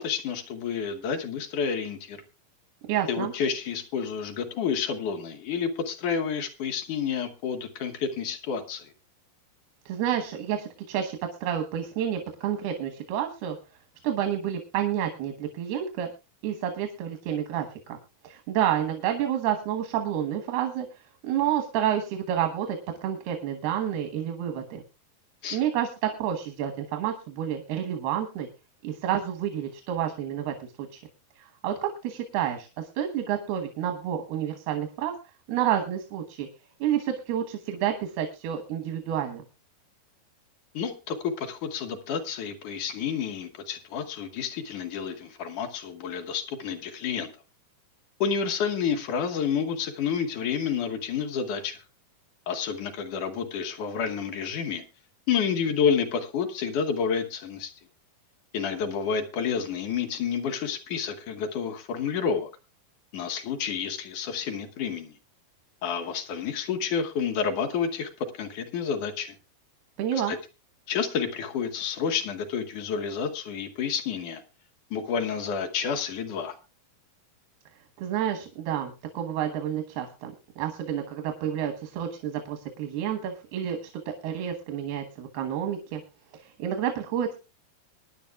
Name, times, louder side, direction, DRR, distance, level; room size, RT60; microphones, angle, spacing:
voice 1, 0.0-2.2 3.1-8.9 25.4-25.6 40.7-47.3 48.2-51.8 52.5-54.8 55.3-57.7 58.5-62.5 63.1-65.1 65.8-69.4 70.3-70.4 70.9-74.4 74.9-76.5, left 6 dB, 65° left, 5 dB, 2.2 m, -29 dB
voice 2, 2.9-3.3 9.9-13.6 14.0-16.1 16.4-18.0 18.2-20.9 21.2-24.8 25.5-28.5 28.8-31.0 31.4-35.1 35.5-36.5 36.8-39.4 70.0-70.4 78.0-86.0 86.3-87.3, right 10 dB, 90° right, 4 dB, 3.2 m, -29 dB
23.0 x 10.0 x 2.4 m, 0.30 s
omnidirectional pair, 4.4 m